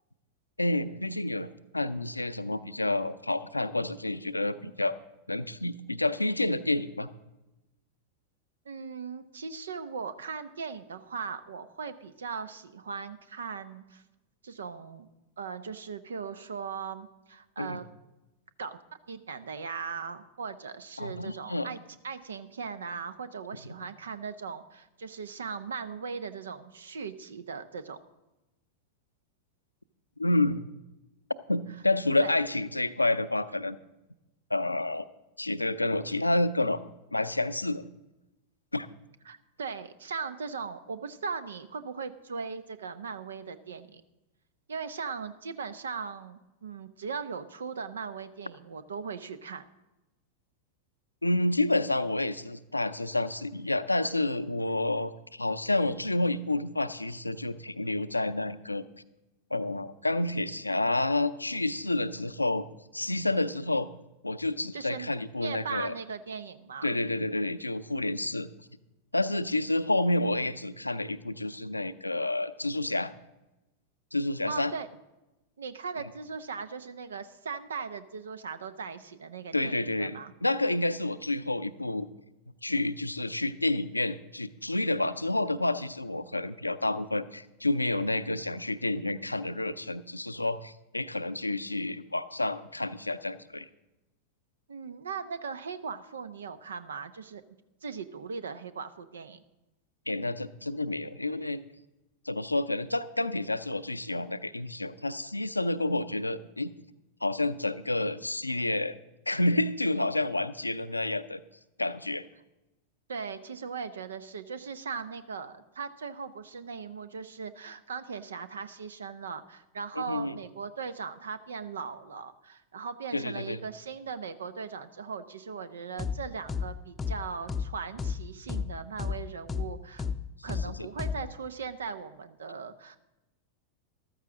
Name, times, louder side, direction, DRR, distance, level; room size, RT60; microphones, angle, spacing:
voice 1, 0.6-1.5 1.7-4.9 5.3-7.1 17.6-17.8 21.0-21.7 30.2-30.6 31.5-33.8 34.5-35.0 35.4-36.8 37.1-37.8 38.7-38.9 51.2-58.8 59.5-62.6 62.9-63.9 64.2-65.9 66.8-68.5 69.1-73.1 74.1-74.7 79.5-82.1 82.6-93.7 100.1-101.6 102.3-106.7 107.2-109.0 109.3-111.4 111.8-112.2 120.0-120.4 123.1-123.6 130.5-130.9, left 2 dB, 85° left, 13 dB, 0.5 m, -29 dB
voice 2, 8.7-14.0 14.4-15.1 15.4-17.9 18.6-18.8 19.1-28.0 32.2-32.3 39.3-44.0 44.7-49.6 64.7-65.1 65.4-67.0 74.5-74.9 75.6-80.3 94.7-97.4 97.8-99.4 113.1-130.1 130.4-133.0, right 5 dB, 70° right, 13 dB, 0.8 m, -39 dB
sound 1, 126.0-126.2 126.5-126.7 127.0-127.2 127.5-127.7 128.0-128.2 128.5-128.7 129.0-129.2 129.5-129.7 130.0-130.2 130.5-130.7 131.0-131.2, left 6 dB, 20° left, 0.6 m, -31 dB
14.0 x 13.0 x 3.7 m, 1.0 s
figure-of-eight pair, 90°, 0 cm